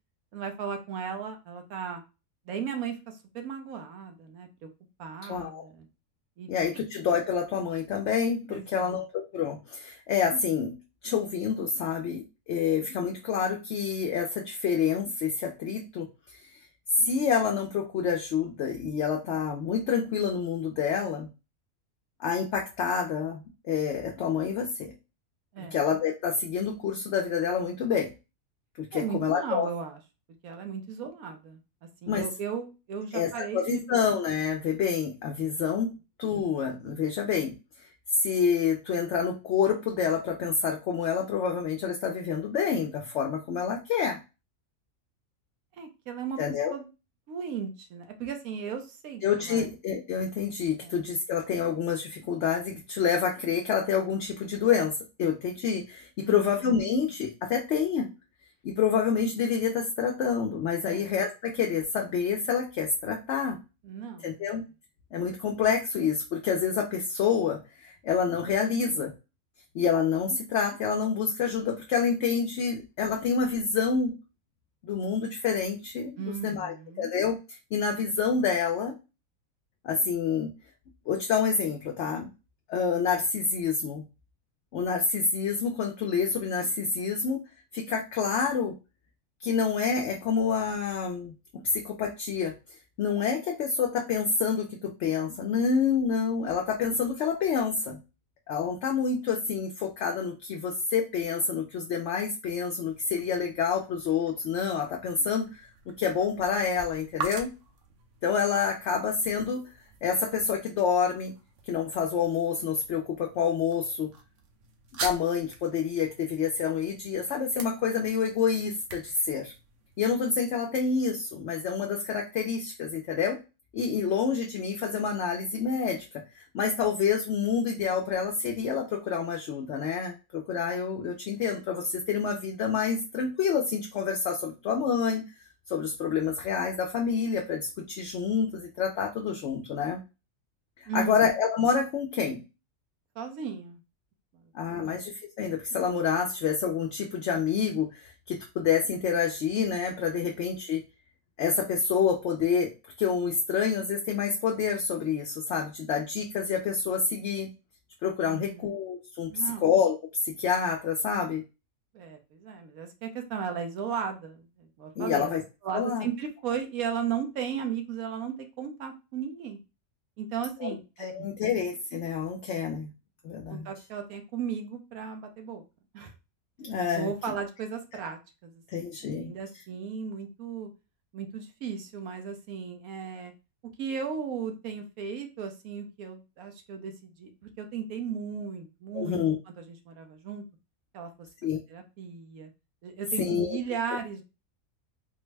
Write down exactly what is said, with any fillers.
Você não vai falar com ela, ela tá daí minha mãe fica super magoada, né, Claro. preocupada, e E aí tu te dói pela tua mãe também, porque ela não Exato. procurou. É, assim, te ouvindo, sabe, eh, fica muito claro que essa diferença, esse atrito, se ela não procura ajuda e ela tá muito tranquila no mundo dela, a impactada é é tua mãe e você. Porque É. ela deve estar seguindo o curso da vida dela muito bem, porque É, é como muito ela mal, eu gosta. acho, porque ela é muito isolada. Assim, eu Mas eu eu já essa é a parei tua de visão, né, vê bem, a visão tua, veja bem, se tu entrar no corpo dela pra pensar como ela, provavelmente ela está vivendo bem, da forma como ela quer. É, que ela é uma Entendeu? pessoa doente, né. É porque, assim, eu sei Eu que ela te e eu entendi que tu é. disse que ela tem algumas dificuldades e que te leva a crer que ela tem algum tipo de doença. Eu entendi. E provavelmente até tenha. E provavelmente deveria estar se tratando, mas aí É. resta querer saber se ela quer se tratar, Não. entendeu? É muito complexo isso, porque às vezes a pessoa, ela não realiza, e ela não se trata e ela não busca ajuda, porque ela entende ela tem uma visão do mundo diferente dos demais, Uhum. entendeu? E na visão dela, assim, vou te dar um exemplo, tá? Hã, narcisismo. O narcisismo, quando tu lê sobre narcisismo, fica claro que não é é como a o psicopatia. Não é que a pessoa tá pensando o que tu pensa, não, não, ela tá pensando o que ela pensa. Ela não tá muito, assim, focada no que você pensa, no que os demais pensam, no que seria legal para os outros, não, ela tá pensando no que é bom para ela, entendeu? Então ela acaba sendo essa pessoa que dorme, que não faz o almoço, não se preocupa com o almoço da mãe, que poderia que deveria ser ao meio-dia, sabe, assim, uma coisa meio egoísta de ser. E eu não tô dizendo que ela tem isso, mas é uma das características, entendeu? E e longe de mim fazer uma análise médica, mas talvez o mundo ideal pra ela seria ela procurar uma ajuda, né, procurar eu eu te entendo, pra vocês terem uma vida mais tranquila, assim, de conversar sobre tua mãe, sobre os problemas reais da família, pra discutir juntas e tratar tudo junto, né. Agora Uhum. ela mora com quem? Sozinha. Ah, mais difícil ainda, porque se ela morasse, tivesse algum tipo de amigo que tu pudesse interagir, né, pra de repente essa pessoa poder porque o estranho às vezes tem mais poder sobre isso, sabe, te dar dicas e a pessoa seguir, de procurar um Uhum. recurso, um Não. psicólogo, um psiquiatra, sabe? É, pois é, mas essa que é a questão, ela é isolada, é igual eu E falei, ela ela vai é se isolada, isolar. sempre foi, e ela não tem amigos, ela não tem contato com ninguém. Então, Não assim tem interesse, né, ela não quer, né, é o contato que verdade. ela tem é comigo pra bater boca. É, Ou que falar de coisas práticas, assim, e entendi. ainda assim muito muito difícil, mas assim, eh, o que eu tenho feito, assim, o que eu acho que eu decidi porque eu tentei muito, muito, Uhum. enquanto a gente morava junto, que ela fosse fazer Sim. terapia, e eu tentei Sim, milhares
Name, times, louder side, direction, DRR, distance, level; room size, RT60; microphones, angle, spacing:
voice 1, 0.3-2.0 2.5-4.7 5.0-5.9 6.4-6.5 8.5-8.9 25.5-25.8 28.9-30.0 30.4-31.6 32.0-34.0 35.6-35.7 45.8-46.4 46.7-46.9 47.3-49.7 50.8-50.9 56.2-56.5 60.8-61.0 63.8-64.5 76.2-77.2 140.9-141.2 143.2-143.8 144.3-145.0 158.3-158.7 159.3-159.6 161.9-165.4 165.6-169.6 170.2-171.3 173.5-175.6 175.9-176.1 176.9-180.7 181.1-183.3 183.8-189.2 189.6-190.4 190.9-191.3 191.7-192.5 192.8-194.2, right 7 dB, 85° right, 6 dB, 1.2 m, -36 dB
voice 2, 5.3-5.6 6.5-10.8 11.0-16.1 17.0-21.3 22.2-24.9 25.7-28.1 28.8-29.7 32.1-32.2 33.1-35.9 36.2-37.6 38.2-44.2 46.4-46.7 49.2-54.9 55.2-58.1 58.6-63.6 64.2-64.6 65.1-69.1 69.7-74.2 74.8-78.9 79.8-80.5 81.1-82.3 82.7-84.0 84.7-87.4 87.7-88.7 89.4-92.5 93.0-98.0 98.5-105.5 105.9-107.5 108.2-109.7 110.0-111.3 111.7-114.1 115.0-119.5 120.0-123.4 123.7-126.2 126.5-135.2 135.7-140.0 140.8-142.4 144.5-150.8 151.4-152.7 153.0-157.5 158.0-160.0 160.2-161.4 165.0-165.4 165.7-166.1 170.6-170.7 171.0-172.9 173.2-173.7 176.6-177.1 178.7-179.3 188.9-189.4 191.4-191.6 193.2-193.6, left 6 dB, 65° left, 1 dB, 0.8 m, -28 dB
sound 1, 102.6-120.4, right 5 dB, 65° right, 1.0 m, -45 dB
3.8 x 2.0 x 3.3 m, 0.28 s
omnidirectional pair, 1.5 m